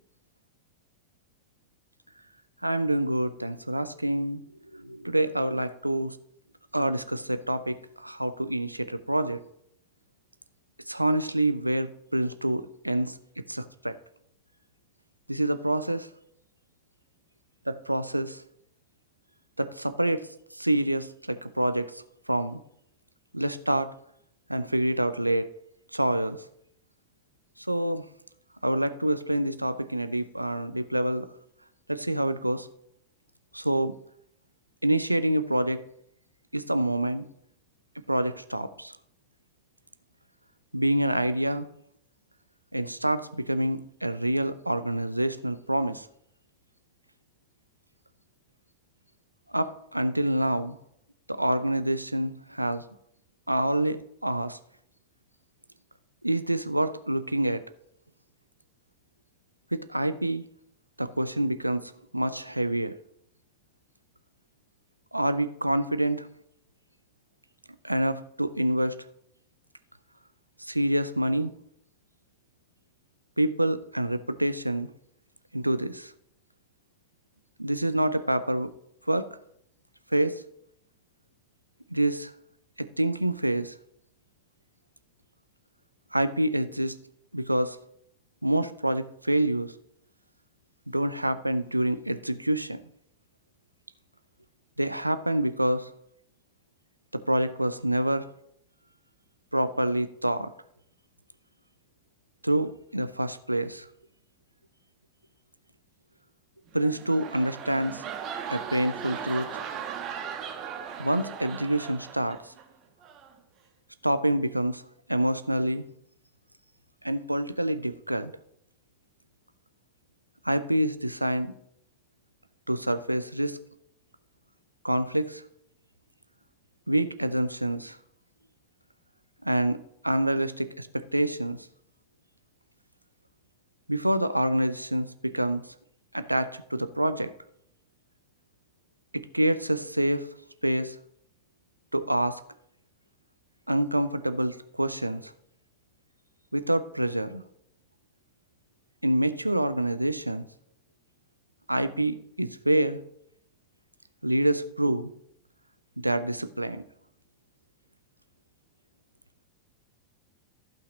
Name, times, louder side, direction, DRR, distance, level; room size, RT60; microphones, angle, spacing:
voice 1, 2.6-4.4 4.7-6.2 6.7-9.4 10.9-13.9 15.3-16.1 17.7-18.4 19.6-20.3 20.5-22.0 22.3-22.6 23.3-23.9 24.5-25.5 25.9-26.4 27.7-28.0 28.6-31.3 31.9-32.7 33.5-33.9 34.8-35.8 36.5-37.2 38.1-38.9 40.7-41.7 42.7-46.1 49.5-50.8 51.3-52.8 53.5-54.6 56.2-57.6 59.7-60.4 61.0-62.9 65.1-66.3 67.8-69.0 70.6-71.5 73.4-74.9 75.5-76.1 77.6-78.7 79.1-79.3 80.1-80.4 81.9-82.3 82.8-83.7 86.1-87.0 87.3-87.8 88.4-89.7 90.9-92.8 94.8-95.9 97.1-98.3 99.5-100.5 102.4-103.9 106.7-108.0 108.5-109.5 111.0-112.4 114.0-114.8 115.1-115.8 117.0-118.3 120.4-121.5 122.7-123.6 124.8-125.4 126.9-128.0 129.4-129.8 130.0-131.6 133.9-135.6 136.1-137.3 139.1-140.3 140.6-141.0 141.9-142.4 143.7-145.3 146.5-147.4 149.0-150.4 151.7-153.0 154.2-155.1 156.0-156.8, right 1 dB, 85° right, 13 dB, 0.5 m, -27 dB
sound 1, 106.7-112.6 113.0-113.3, right 7 dB, 35° right, 1.3 m, -38 dB
14.5 x 5.8 x 3.8 m, 0.72 s
figure-of-eight pair, 90°, 0 cm